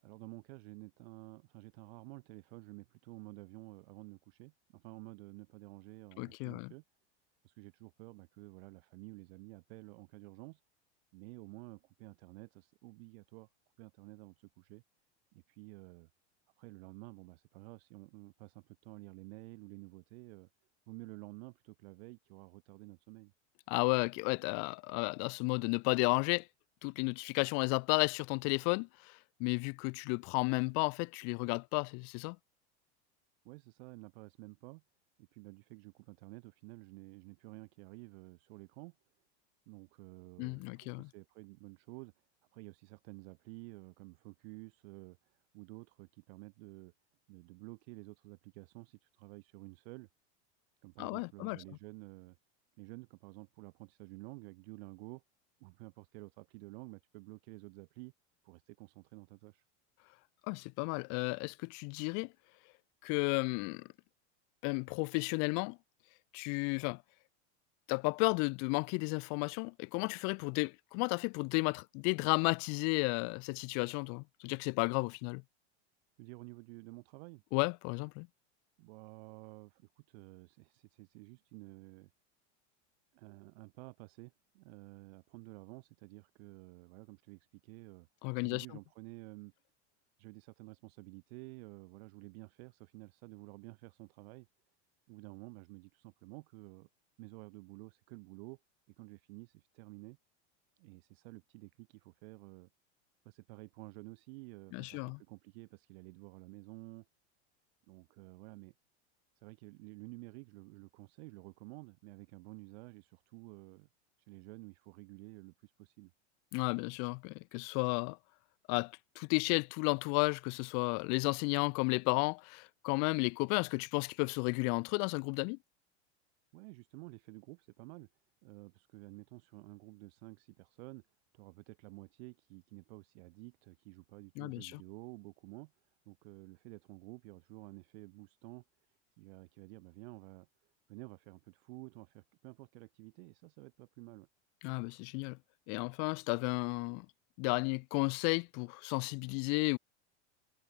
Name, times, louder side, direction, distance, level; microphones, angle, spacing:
voice 1, 0.0-6.8 7.4-10.6 11.1-13.5 13.8-14.8 15.3-16.1 16.6-20.5 20.9-23.3 33.4-34.8 35.2-39.0 39.7-42.1 42.5-46.9 47.3-50.1 50.8-52.4 52.8-55.2 55.6-58.1 58.4-59.6 76.2-77.4 78.8-82.1 83.1-88.1 88.4-89.5 90.2-94.5 95.1-96.9 97.2-98.6 99.0-100.2 100.8-102.7 103.2-107.1 107.9-108.7 109.4-113.9 114.3-116.1 126.5-128.1 128.4-131.0 131.3-135.7 136.1-138.6 139.2-140.5 140.9-144.3, right 27 dB, 65° right, 5.8 m, -51 dB
voice 2, 6.2-6.7 23.7-26.5 26.8-32.4 40.4-41.1 51.0-51.6 60.5-62.3 63.0-63.9 64.6-65.8 66.3-67.0 67.9-75.4 77.5-78.3 88.2-88.6 104.7-105.2 116.5-118.2 118.7-125.6 134.4-134.8 144.6-145.4 145.7-147.0 147.4-149.8, left 38 dB, 55° left, 1.5 m, -33 dB
supercardioid pair, 125°, 34 cm